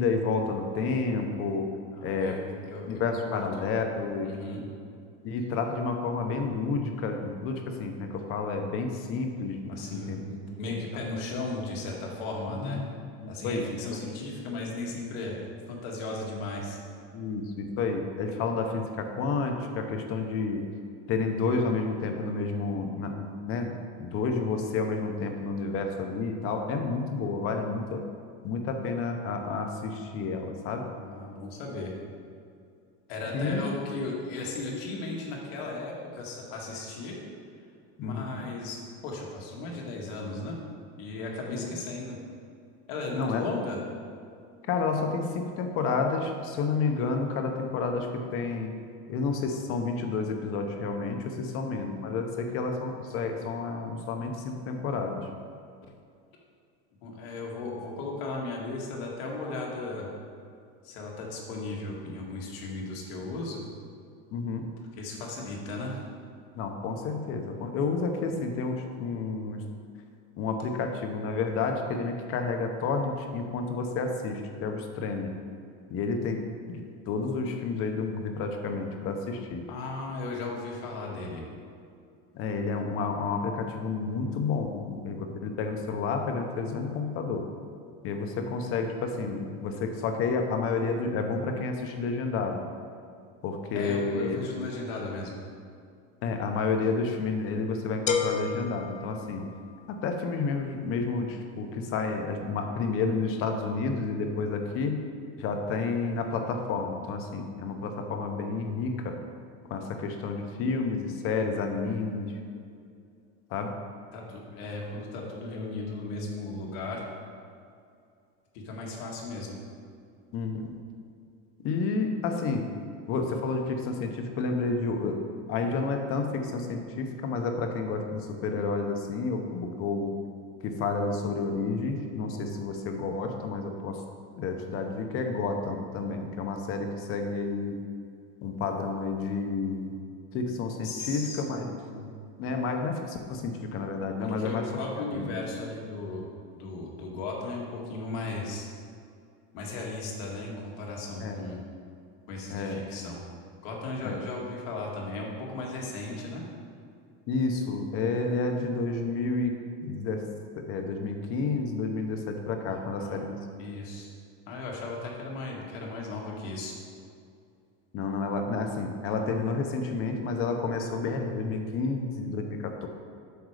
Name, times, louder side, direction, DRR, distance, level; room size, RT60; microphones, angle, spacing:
voice 1, 0.0-1.7 2.0-2.4 2.9-4.3 5.2-10.2 10.7-10.8 12.6-12.9 13.2-13.6 13.9-14.0 17.1-20.7 21.1-28.1 28.4-30.9 33.3-33.7 38.0-38.3 41.5-41.7 43.2-43.5 44.7-48.7 49.1-55.3 64.3-64.7 66.5-69.7 70.4-75.3 75.9-79.6 82.3-87.5 88.0-92.6 93.4-94.4 96.2-99.5 99.9-105.0 105.4-109.2 109.7-112.4 113.5-113.7 120.3-120.8 121.6-122.7 123.1-125.2 125.5-130.1 130.6-134.0 134.3-137.8 138.4-139.9 140.3-141.7 142.4-144.7 145.1-145.3 151.2-151.4 152.5-152.8 154.0-154.2 157.3-159.6 159.8-160.3 160.6-163.4 167.9-172.9, left 4 dB, 45° left, 5 dB, 1.0 m, -30 dB
voice 2, 1.9-3.5 4.2-4.6 9.7-12.8 13.3-15.4 15.7-16.8 31.0-31.9 33.1-37.2 38.0-40.6 41.0-42.2 42.9-43.8 57.0-60.1 60.8-63.6 65.0-66.0 79.7-81.4 93.7-95.4 114.1-117.0 118.5-119.6 140.8-142.1 144.2-146.2 146.5-148.7 149.5-151.6 152.3-153.2 153.6-156.4 162.7-163.2 163.6-164.1 164.5-166.8, left 3 dB, 70° left, -2 dB, 1.9 m, -36 dB
sound 1, 98.1-99.9, left 5 dB, 25° left, 0.5 m, -31 dB
8.1 x 6.1 x 5.0 m, 2.3 s
supercardioid pair, 145°, 32 cm